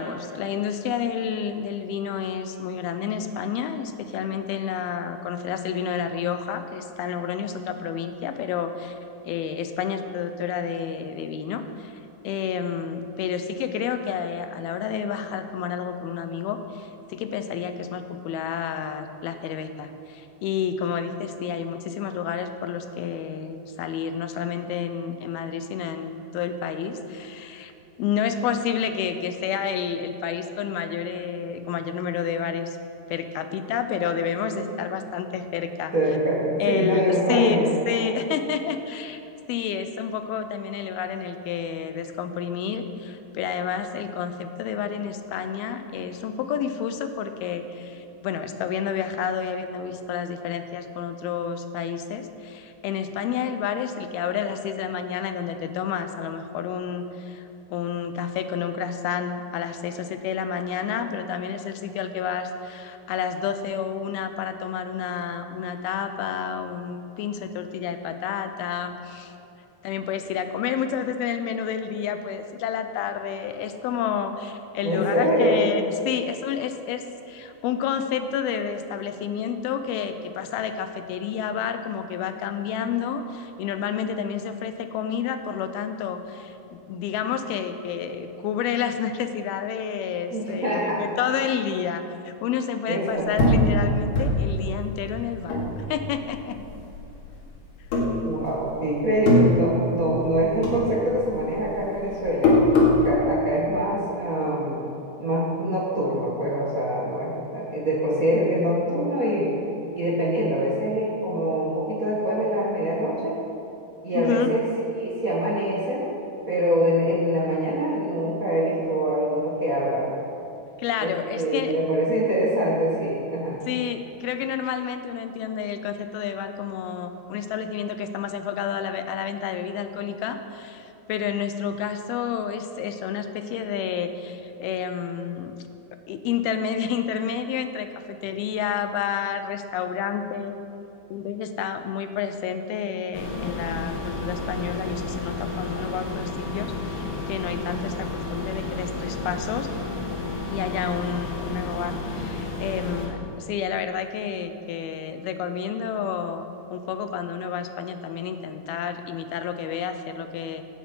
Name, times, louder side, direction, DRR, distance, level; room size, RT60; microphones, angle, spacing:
voice 1, 0.0-9.0 9.3-12.0 12.2-27.7 28.0-32.8 33.1-35.9 36.6-39.2 39.5-57.4 57.7-69.3 69.8-96.6 114.1-114.5 120.8-121.7 123.7-135.6 136.1-140.6 141.1-149.7 150.5-160.6, left 8 dB, 85° left, 9 dB, 2.6 m, -30 dB
voice 2, 35.9-37.7 38.0-38.1 74.8-75.6 90.3-91.4 92.9-93.3 98.2-102.5 103.0-104.9 105.2-109.6 109.9-113.4 114.0-114.6 114.9-116.1 116.5-120.1 121.0-123.6, equal, 80° right, -5 dB, 0.7 m, -24 dB
sound 1, 93.4-96.3 96.6-97.4 97.8-98.8 99.0-100.4 100.6-103.1, left 1 dB, 65° left, 3.8 m, -21 dB
sound 2, 143.1-153.1, left 3 dB, 50° left, 2.3 m, -31 dB
16.5 x 8.4 x 5.5 m, 2.8 s
omnidirectional pair, 4.3 m